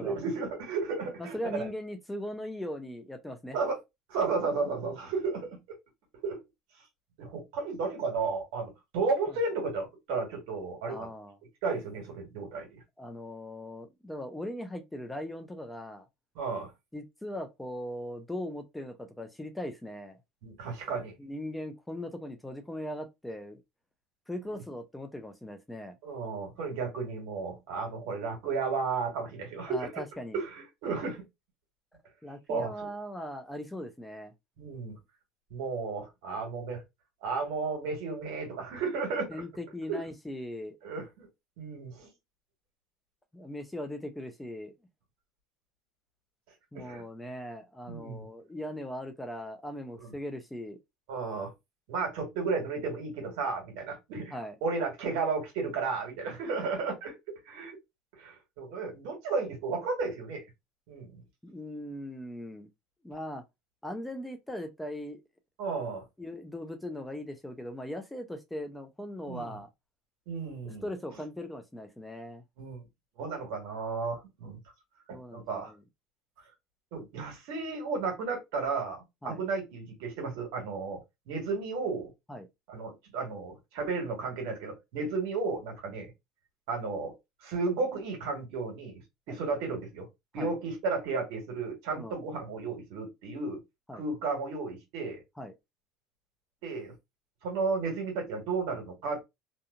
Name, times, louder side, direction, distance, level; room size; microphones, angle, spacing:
voice 1, 0.0-1.7 3.5-3.8 4.1-5.6 6.2-6.4 7.2-11.1 11.6-12.8 16.3-16.7 20.4-21.1 24.5-24.6 26.0-30.0 30.3-31.2 32.5-32.7 34.6-34.9 35.5-36.8 37.2-39.4 39.9-40.0 40.8-41.3 41.6-42.1 46.7-47.0 47.9-48.3 50.0-50.1 51.1-51.5 51.9-57.2 57.4-57.8 58.2-60.4 60.9-61.2 65.6-66.0 69.3-69.6 70.3-70.8 72.6-72.8 73.2-74.6 75.1-75.7 76.9-82.1 82.7-86.1 86.7-87.1 87.4-89.0 89.3-90.1 90.3-93.6 93.9-95.2 96.6-96.9 97.4-99.2, right 4 dB, 75° right, 1.4 m, -33 dB
voice 2, 1.2-3.6 10.8-11.4 13.0-16.1 16.9-20.2 21.2-23.6 24.3-25.9 29.7-30.4 32.2-34.3 39.3-40.8 43.3-44.7 46.7-50.8 54.3-54.6 61.4-62.7 63.0-63.4 63.8-65.2 66.2-69.7 70.6-72.4 75.1-75.8 79.2-79.4 82.3-82.5 89.3-89.4 90.4-90.5 92.0-92.2 93.9-94.0 95.4-95.5, left 1 dB, 5° left, 0.5 m, -39 dB
2.7 x 2.4 x 2.4 m
supercardioid pair, 115°, 0 cm